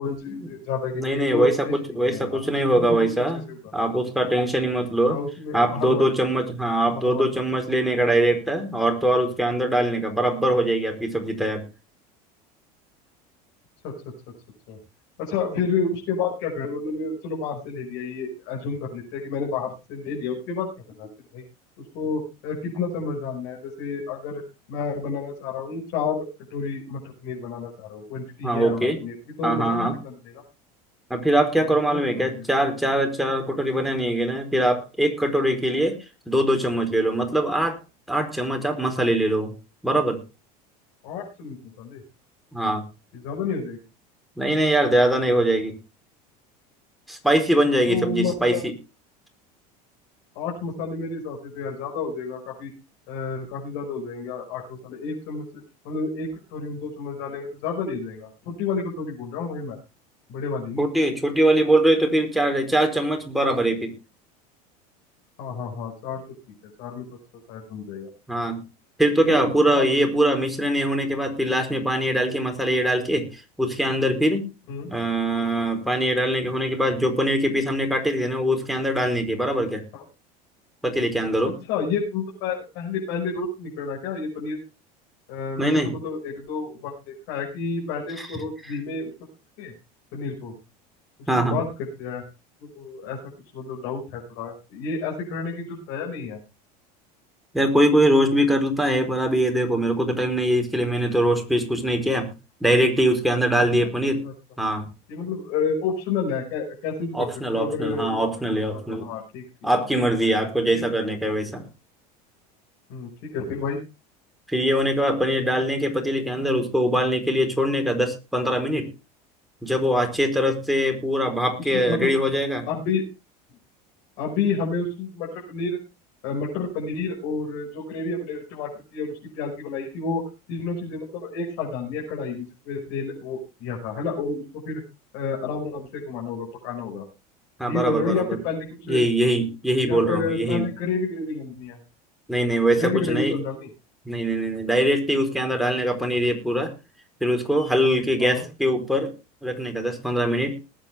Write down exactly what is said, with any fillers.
कोई चीज ज्यादा नहीं नहीं, कीमती वैसा होती कुछ है वैसा कुछ नहीं होगा वैसा। अच्छे से बना। आप उसका टेंशन ही मत लो। हाँ उसमें आप दो दो हाँ चम्मच, हाँ आप दो दो चम्मच लेने का डायरेक्ट है, और तो और उसके अंदर डालने का, बराबर हो जाएगी आपकी सब्जी तैयार। अच्छा अच्छा अच्छा अच्छा अच्छा अच्छा फिर उसके बाद क्या करना, मतलब मैं चलो बाहर से ले लिया, ये अज्यूम कर लेते हैं कि मैंने बाहर से ले लिया, उसके बाद क्या करना है फिर भाई? उसको अ, कितना चम्मच डालना है? जैसे अगर मैं बनाना चाह रहा हूँ चार कटोरी मटर पनीर बनाना चाह रहा हूँ, क्वांटिटी हाँ है ओके। मटर पनीर की, तो हाँ हाँ उसमें कितना हाँ। लगेगा? अब फिर आप क्या करो मालूम है क्या, चार चार चार कटोरी बनानी है ना, फिर आप एक कटोरी के लिए दो दो चम्मच ले लो, मतलब आठ आठ चम्मच आप मसाले ले लो। बराबर। आठ चम्मच मसाले? हाँ। ये ज्यादा नहीं हो जाएगी? नहीं नहीं यार, ज्यादा नहीं हो जाएगी, स्पाइसी बन जाएगी तो सब्जी, स्पाइसी। मतलब आठ मसाले मेरे हिसाब से तो यार ज्यादा हो जाएगा काफी, अ, काफी ज्यादा हो जाएंगे आ- आठ मसाले एक चम्मच से, मतलब एक कटोरी में दो चम्मच डालेंगे तो ज्यादा नहीं जाएगा? छोटी वाली कटोरी बोल रहा हूँ भाई मैं, बड़े वाली नहीं। छोटी छोटी वाली बोल रहे हो तो फिर चार चार चम्मच बराबर है फिर। हाँ हाँ हाँ चार तो ठीक है, चार में तो अच्छा शायद बन जाएगा। हाँ। फिर तो क्या, पूरा ये पूरा मिश्रण ये होने के बाद फिर लास्ट में पानी ये डाल के, मसाले ये डाल के, उसके अंदर फिर अ, हम्म। पानी ये डालने के होने के बाद जो पनीर के पीस हमने काटे थे ना, वो उसके अंदर डालने के, बराबर क्या, हाँ, पतीले के अंदर हो। अच्छा ये मतलब पह- पहले पहले रोस्ट नहीं करना क्या ये पनीर? अ, नहीं मैंने तो नहीं मतलब एक दो बार देखा है कि पहले उसको रोस्ट धीमे ऊपर करके पनीर को, हाँ उसके हाँ। बाद करते हैं। तो ऐसा कुछ मतलब डाउट है थोड़ा, ये ऐसे करने की जरूरत है या नहीं है? यार कोई कोई रोस्ट भी कर लेता है, पर अभी ये देखो मेरे को तो टाइम नहीं है, इसके लिए मैंने तो रोस्ट पीस कुछ नहीं किया, डायरेक्ट ही उसके अंदर डाल दिए पनीर। अच्छा, हाँ। ये मतलब ऑप्शनल है, कै, कैसे भी कर ऑप्शनल सकते हैं ऑप्शनल, हाँ बट ऑप्शनल है हाँ ऑप्शनल। हाँ ठीक ठीक आपकी ठीक मर्जी है, आपको जैसा ठीक है। करने का है वैसा। हम्म ठीक है फिर भाई। फिर ये होने के बाद पनीर डालने के पतीले के अंदर उसको उबालने के लिए छोड़ने का दस पंद्रह मिनट। जब वो अच्छे तरह से पूरा भाप के उसमें रेडी हो मतलब जाएगा। अभी अभी हमें उसमें मटर पनीर, अ, मटर पनीर और जो ग्रेवी हमने टमाटर की और उसकी प्याज की बनाई थी, वो तीनों चीजें मतलब एक साथ डालनी है कढ़ाई में जिसमें तेल वो दिया था है ना, और उसको फिर अ, आराम आराम से घुमाना होगा, पकाना होगा। हाँ ये बोल बराबर रहे हो या फिर बराबर। पहले कुछ, यही यही यही या बोल रहा हूँ मैं, यही। पहले ग्रेवी ग्रेवी बनती है? नहीं नहीं वैसा ग्रेवी कुछ ग्रेवी नहीं। तो डालनी। नहीं नहीं नहीं, नहीं डायरेक्ट ही उसके अंदर डालने का पनीर ये पूरा। फिर उसको हल्के गैस हाँ के ऊपर रखने का दस पंद्रह मिनट।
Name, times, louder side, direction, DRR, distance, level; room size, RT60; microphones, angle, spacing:
voice 1, 0.0-1.7 2.0-2.4 2.7-3.0 3.5-3.6 5.1-6.1 6.9-7.3 13.8-13.9 14.7-14.8 15.2-20.7 21.0-21.1 21.3-21.4 21.8-24.4 24.7-26.2 26.5-30.3 31.7-32.4 41.0-42.0 43.1-43.8 47.9-48.6 50.4-52.7 53.1-55.5 55.8-59.8 60.3-60.8 65.4-66.2 66.8-67.1 67.5-68.1 69.2-69.8 74.7-75.0 79.9-80.0 81.7-84.6 85.3-89.1 89.6-89.7 90.1-90.5 91.2-92.2 92.6-96.4 104.2-104.3 105.1-107.3 107.5-108.2 108.7-109.4 110.2-110.3 110.7-110.8 112.9-113.8 121.6-122.1 122.7-123.0 124.2-125.8 126.2-130.2 130.5-134.8 135.1-137.1 137.7-139.0 139.8-141.8 142.7-143.7 148.2-148.4, left 4 dB, 65° left, -2 dB, 5.8 m, -30 dB
voice 2, 0.9-5.2 5.5-11.6 28.4-29.0 29.4-30.0 31.1-36.0 36.3-37.8 38.1-39.5 39.8-40.2 42.5-42.8 44.4-45.8 47.1-48.7 60.8-64.0 68.3-68.6 69.0-74.5 74.9-79.8 80.8-81.6 85.6-85.9 88.2-88.3 91.3-91.6 97.5-102.3 102.6-104.2 104.6-104.9 107.1-109.1 109.6-111.6 114.5-118.9 119.6-122.7 137.6-138.4 138.9-140.6 142.3-143.4 144.0-146.7 147.2-149.1 149.4-150.6, right 1 dB, ahead, 5 dB, 4.5 m, -22 dB
20.5 x 9.1 x 3.6 m, 0.29 s
supercardioid pair, 95°, 20 cm